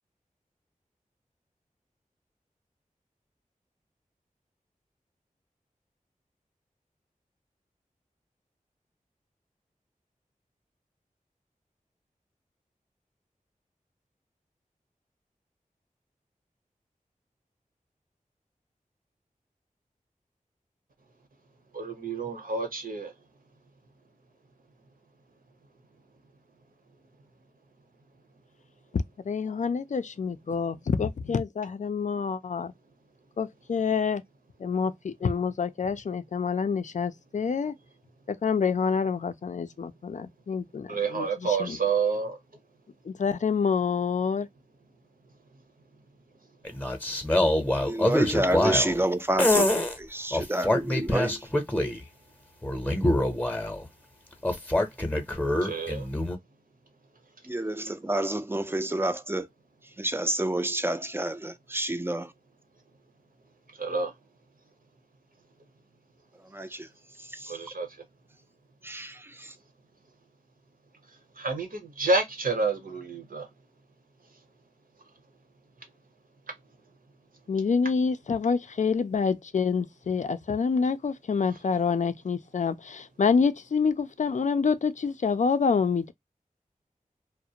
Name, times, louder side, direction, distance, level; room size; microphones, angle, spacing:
voice 1, 21.7-23.1 40.9-42.4 55.6-56.1 63.8-64.1 67.5-67.9 71.4-73.5, right 4 dB, 75° right, 0.9 m, -29 dB
voice 2, 28.9-32.7 33.4-34.2 34.6-37.7 38.3-41.8 43.1-44.5 77.5-86.1, left 5 dB, 55° left, 0.4 m, -27 dB
sound 1, 46.6-49.0 49.4-50.0 50.3-52.0 52.6-53.8 54.4-56.4, left 1 dB, 10° left, 0.7 m, -25 dB
voice 3, 47.8-49.9 50.1-51.3 57.5-59.4 60.0-62.2 66.6-66.7 68.9-69.1, right 1 dB, 15° right, 0.4 m, -28 dB
2.4 x 2.0 x 2.7 m
wide cardioid pair, 60°, 15 cm